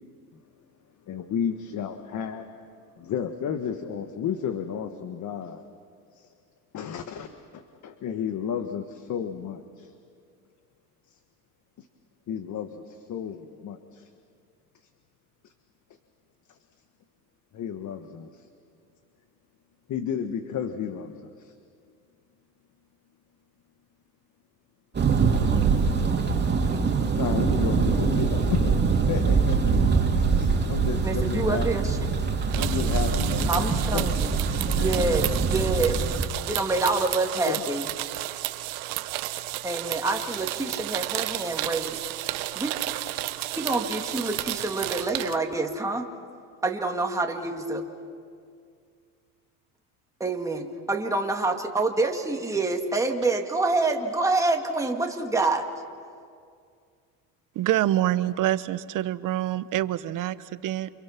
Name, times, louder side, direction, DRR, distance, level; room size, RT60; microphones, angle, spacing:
voice 1, 1.1-2.5 3.0-5.6 6.1-6.3 6.7-7.3 7.5-9.9 11.8-11.9 12.3-14.1 17.5-18.4 19.9-21.5 27.2-28.8 29.1-31.7 32.5-34.1 34.5-35.2 37.5-37.6 38.5-38.8, left 8 dB, 45° left, 7 dB, 1.5 m, -32 dB
Thunder, 24.9-36.3, right 5 dB, 25° right, 3.1 m, -24 dB
voice 2, 31.0-32.0 33.5-34.3 34.7-36.0 36.5-37.8 39.6-42.0 42.6-42.7 43.6-46.0 46.6-47.9 50.2-55.7, right 3 dB, 5° right, 2 dB, 2.2 m, -27 dB
coin bottle, 32.4-45.3, right 16 dB, 85° right, 1.3 m, -32 dB
voice 3, 57.5-60.9, right 13 dB, 50° right, 14 dB, 1.0 m, -26 dB
29.5 x 27.0 x 6.0 m, 2.2 s
supercardioid pair, 105°, 42 cm